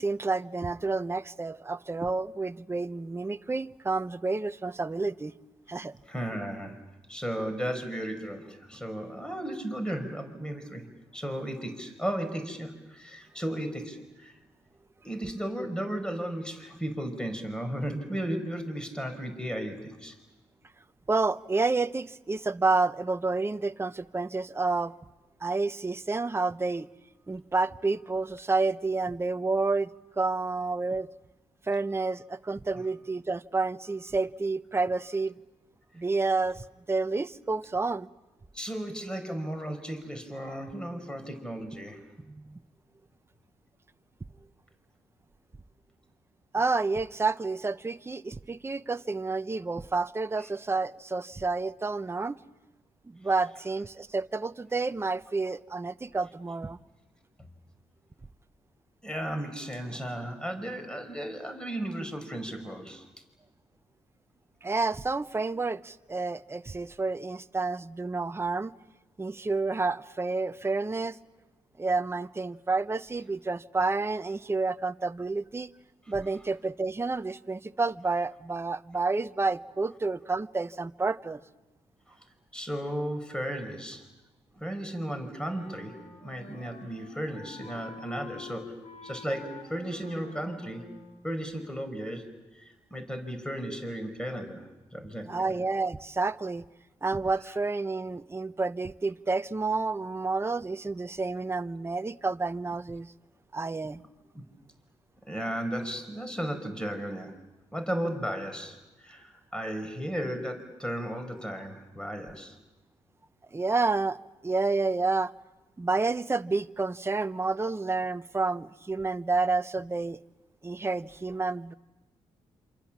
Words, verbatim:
Seems like the natural next step. After all, with great mimicry comes great responsibility. So that's very true. So ah, let's go there. Uh, mimicry. So ethics. Oh, ethics. Yeah. So ethics. Ethics. The word. The word alone makes people tense. You know. Where where do we start with A I ethics? Well, A I ethics is about evaluating the consequences of A I systems, how they impact people, society, and their world, coverage, fairness, accountability, transparency, safety, privacy, bias. The list goes on. So it's like a moral checklist for you know for technology. Ah, yeah, exactly. It's a tricky. It's tricky because technology evolves faster than soci- societal norms. What seems acceptable today might feel unethical tomorrow. Yeah, makes sense. Uh, are there are there are there universal principles? Yeah, some frameworks uh, exist. For instance, do no harm, ensure ha- fair, fairness, yeah, maintain privacy, be transparent, ensure accountability. But the interpretation of these principles var- va- varies by culture, context, and purpose. So fairness, fairness in one country might not be fairness in a, another. So just like fairness in your country, fairness in Colombia is, might not be fairness here in Canada. Something like Ah, that. yeah, exactly. And what's fair in, in predictive text mo- models isn't the same in a medical diagnosis. Ah, yeah. Yeah, that's that's a lot to juggle. Yeah. What about bias? I hear that term all the time. Bias. Yeah, yeah, yeah, yeah. Bias is a big concern. Models learn from human data, so they inherit human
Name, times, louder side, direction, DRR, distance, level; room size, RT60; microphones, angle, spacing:
voice 1, 0.0-5.3 5.7-5.9 21.1-24.9 25.4-26.9 27.3-29.9 30.2-31.1 31.6-35.4 35.9-38.1 42.3-42.6 46.5-52.4 53.0-56.8 64.6-68.7 69.2-71.2 71.8-75.7 76.1-81.4 95.3-96.6 97.0-103.1 103.5-104.0 113.5-114.2 114.4-115.3 115.8-120.2 120.6-121.7, right 3 dB, 20° right, 11 dB, 0.9 m, -29 dB
voice 2, 6.1-6.8 7.1-10.9 11.1-14.3 15.0-20.2 38.5-42.0 59.0-63.1 82.5-84.1 84.5-86.0 86.2-88.7 89.0-90.9 91.2-95.3 104.3-104.4 105.3-107.3 107.7-112.6, equal, 5° left, 6 dB, 5.0 m, -35 dB
Wind instrument woodwind instrument, 85.4-91.3, left 4 dB, 70° left, 4.2 m, -48 dB
27.5 x 27.0 x 7.5 m, 1.1 s
cardioid pair, 65°, 11 cm